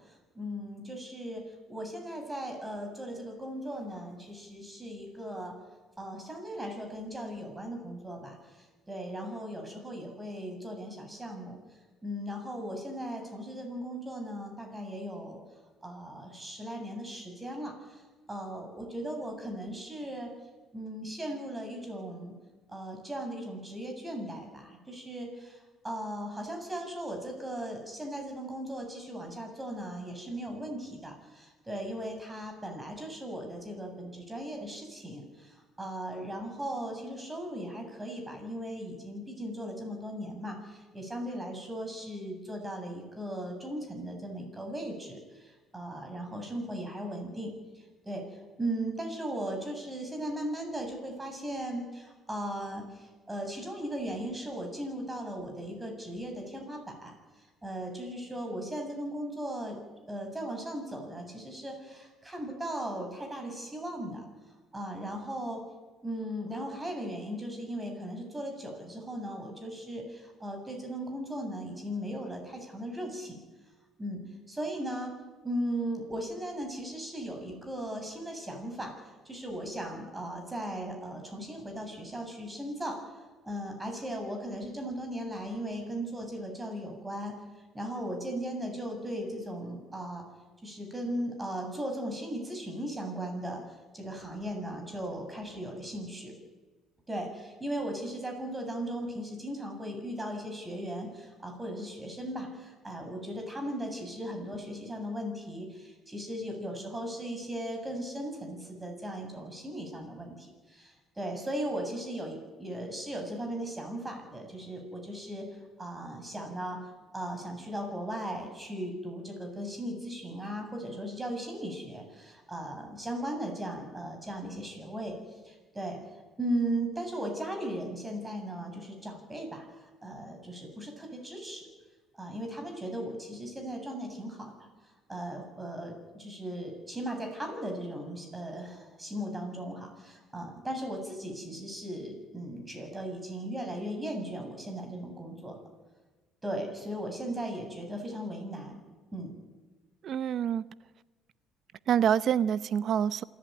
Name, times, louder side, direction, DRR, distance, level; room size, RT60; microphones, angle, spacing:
voice 1, 0.3-5.5 6.0-8.6 8.9-11.6 12.0-15.4 15.8-18.0 18.3-20.3 20.7-22.4 22.7-25.6 25.8-47.5 48.0-48.2 48.6-57.1 57.6-59.8 60.1-64.3 64.7-65.6 66.0-73.4 74.0-75.1 75.4-83.0 83.4-87.4 87.7-90.2 90.6-93.6 93.9-96.3 97.1-115.5 115.8-116.8 117.1-125.2 125.4-126.0 126.4-131.6 132.2-134.7 135.1-145.6 146.4-148.8 149.1-149.3, right 1 dB, 15° right, 3 dB, 7.7 m, -37 dB
voice 2, 150.0-150.6 151.9-153.2, right 9 dB, 60° right, 17 dB, 0.7 m, -26 dB
27.5 x 11.5 x 9.5 m, 1.2 s
supercardioid pair, 75°, 0 cm